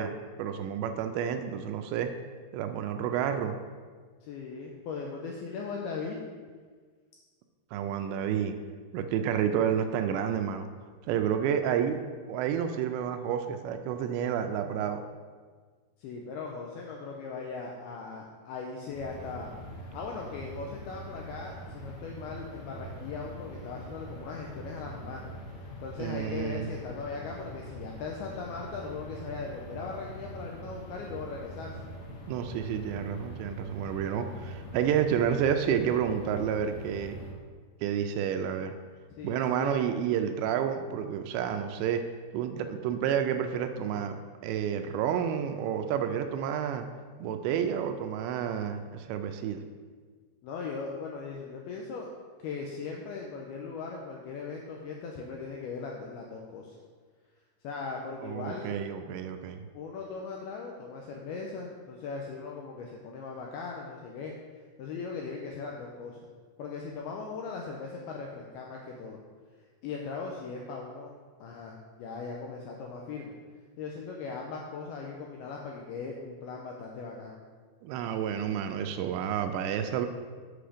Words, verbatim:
pero somos bastante gente, entonces no sé, se la pone otro carro. Sí, podemos decirle a Juan David. A Juan David. Pero es que el carrito de él no es tan grande, mano. O sea, yo creo que ahí, ahí nos sirve más José, sabes que José tiene la, la Prado. Sí, pero José no creo que vaya a, a irse hasta... Ah, bueno, que José estaba por acá, si no estoy mal, en Barranquilla aún porque estaba haciendo como unas gestiones a la mamá. Entonces hay que ver Mm, si está todavía acá, porque si ya está en Santa Marta, no creo que se vaya a devolver a Barranquilla para irnos a buscar y luego regresarse. no, sí, sí, tienes razón, tienes razón. Bueno, pero no. Hay que gestionarse eso y hay que preguntarle a ver qué, qué dice él, a ver. Sí, Bueno, sí. mano, y, y el trago, porque, o sea, no sé, tú, en tra- tú en playa, ¿qué prefieres tomar? Eh, ¿ron? O, o sea, ¿prefieres tomar botella o tomar cervecita? No, yo, bueno, yo, yo pienso que siempre, en cualquier lugar, en cualquier evento, fiesta, siempre tiene que ver las, las dos cosas. O sea, porque Ok, igual ok, ok. uno toma trago, toma cerveza, entonces así uno como que se pone más bacano, no sé qué. Entonces yo creo que tiene que ser las dos cosas. Porque si tomamos una, la cerveza es para refrescar más que todo. Y el trago sí es para uno, ajá, ya, ya comenzar a tomar firme. Y yo siento que ambas cosas hay que combinarlas para que quede un plan bastante bacano. Ah, bueno, mano, eso va para esa.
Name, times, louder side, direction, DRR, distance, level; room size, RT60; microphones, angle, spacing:
voice 1, 0.0-2.1 2.5-3.5 7.7-8.6 8.9-10.7 11.1-12.0 12.3-15.0 26.0-26.7 32.3-37.2 37.8-38.7 39.2-42.0 42.3-44.2 44.4-46.9 47.2-49.6 58.2-59.6 77.8-80.1, right 8 dB, 85° right, 7 dB, 2.7 m, -30 dB
voice 2, 4.2-6.2 16.0-19.5 19.9-25.2 25.6-31.8 39.1-39.7 50.4-52.1 52.4-56.8 57.6-58.8 59.7-64.3 64.8-66.2 66.6-69.2 69.8-71.1 71.4-73.4 73.8-77.4, left 4 dB, 90° left, 0 dB, 2.2 m, -39 dB
sound 1, 18.9-37.3, equal, 75° left, 3.6 m, -43 dB
7.9 x 6.0 x 4.9 m, 1.5 s
omnidirectional pair, 5.2 m